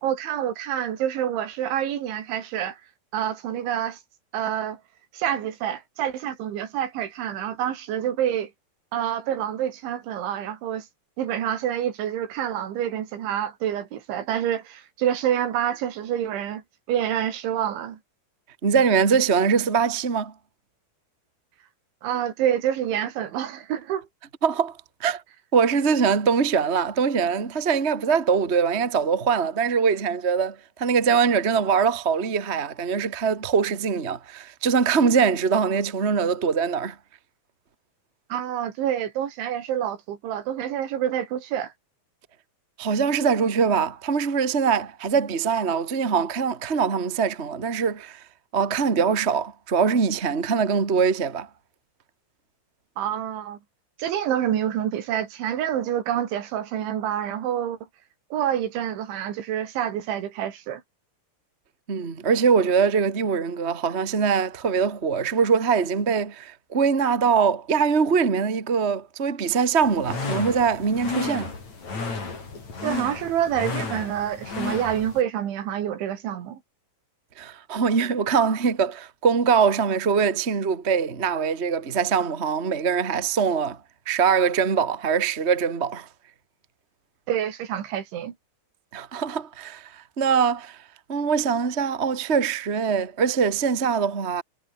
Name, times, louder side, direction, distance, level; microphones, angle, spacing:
voice 1, 0.0-2.8 3.1-4.0 4.3-4.8 5.1-8.5 8.9-10.9 11.2-16.6 16.9-18.0 22.0-24.1 38.3-41.7 53.0-53.6 54.0-57.8 58.3-60.8 72.8-76.6 87.3-88.3, right 10 dB, 85° right, 4.9 m, -27 dB
voice 2, 18.6-20.3 24.4-25.2 25.5-36.9 42.8-48.2 48.5-51.5 61.9-71.5 77.4-83.8 84.0-86.1 88.9-90.8 91.1-94.4, right 6 dB, 30° right, 1.1 m, -23 dB
sound 1, 69.8-75.2, left 4 dB, 40° left, 7.0 m, -32 dB
omnidirectional pair, 5.2 m